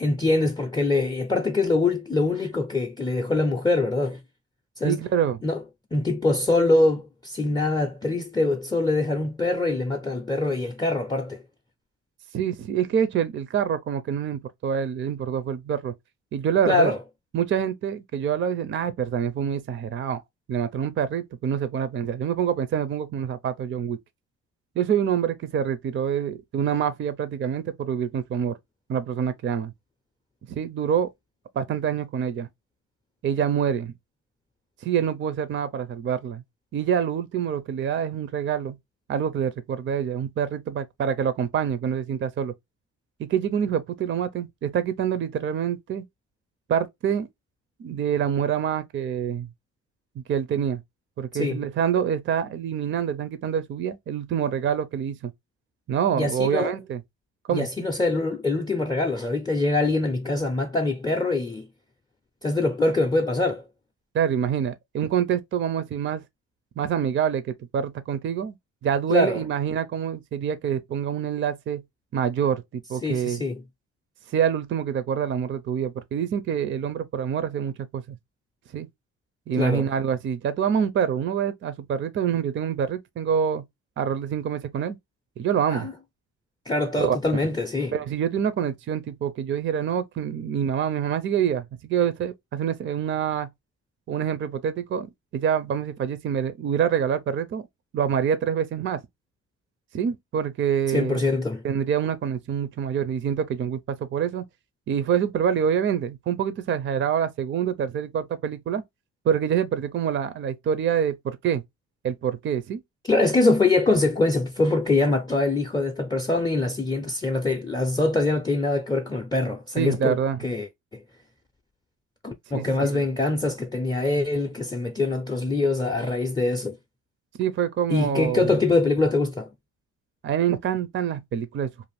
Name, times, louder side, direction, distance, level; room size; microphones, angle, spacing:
voice 1, 0.0-4.2 4.8-5.0 5.4-5.6 5.9-11.4 16.7-17.0 51.4-51.6 56.1-56.7 57.5-61.7 62.4-63.6 69.1-69.4 73.0-73.6 79.6-79.9 85.7-85.9 86.7-87.9 100.9-101.6 113.1-120.2 120.4-121.0 122.2-126.8 127.9-129.5, left 2 dB, 15° left, 0.5 m, -24 dB
voice 2, 4.8-5.4 12.3-15.9 16.3-16.9 17.3-20.2 20.5-24.0 24.8-28.5 28.9-29.7 30.5-31.1 31.5-32.5 33.2-33.9 34.8-36.4 36.7-38.8 39.1-42.5 43.2-46.0 46.7-47.3 47.8-49.5 50.2-50.8 51.2-55.3 55.9-57.0 57.5-57.7 64.1-66.2 66.8-68.5 68.8-71.8 72.1-73.4 74.3-78.0 78.7-78.9 79.5-83.6 84.0-85.0 85.4-85.9 87.0-87.2 87.9-93.5 94.1-97.6 97.9-99.0 99.9-101.2 101.6-104.4 104.9-108.8 109.2-111.6 112.0-112.8 119.8-120.4 122.5-123.0 127.4-128.5 130.2-131.7, right 8 dB, 40° right, 0.5 m, -26 dB
2.6 x 2.5 x 3.1 m
cardioid pair, 90°, 30 cm